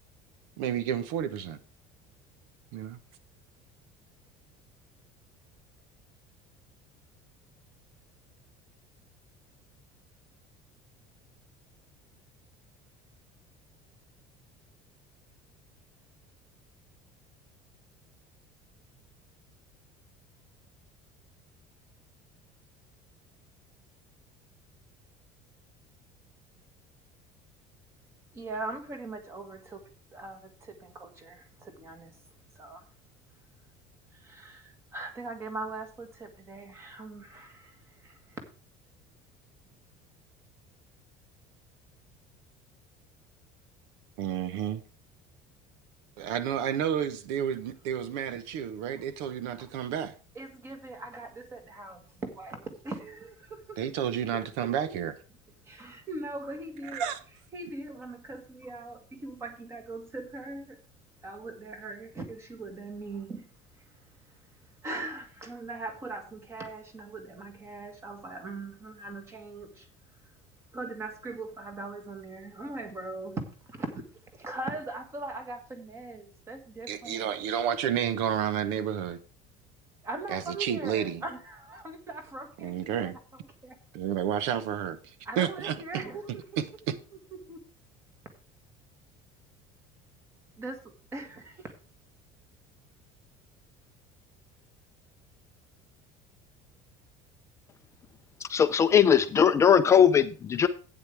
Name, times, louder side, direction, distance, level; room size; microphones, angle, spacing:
voice 1, 0.6-1.6 2.7-3.0 44.2-44.8 46.2-50.1 53.8-55.1 56.9-57.2 76.9-79.2 80.3-81.2 82.6-83.2 83.9-85.0 85.4-86.0 86.9-87.0, right 9 dB, 90° right, 1.0 m, -30 dB
voice 2, 28.3-29.8 30.1-32.1 32.5-32.8 34.1-38.4 49.0-49.1 50.3-54.2 54.6-55.0 55.7-57.1 57.5-60.8 61.2-63.5 64.8-69.9 70.7-74.0 74.4-77.3 80.0-82.7 83.0-83.1 83.6-83.7 85.2-86.4 87.5-87.6 90.6-90.8 91.1-91.7, right 2 dB, 20° right, 1.6 m, -40 dB
voice 3, 98.4-100.7, left 8 dB, 20° left, 0.4 m, -20 dB
11.5 x 8.9 x 3.4 m
cardioid pair, 180°, 14 cm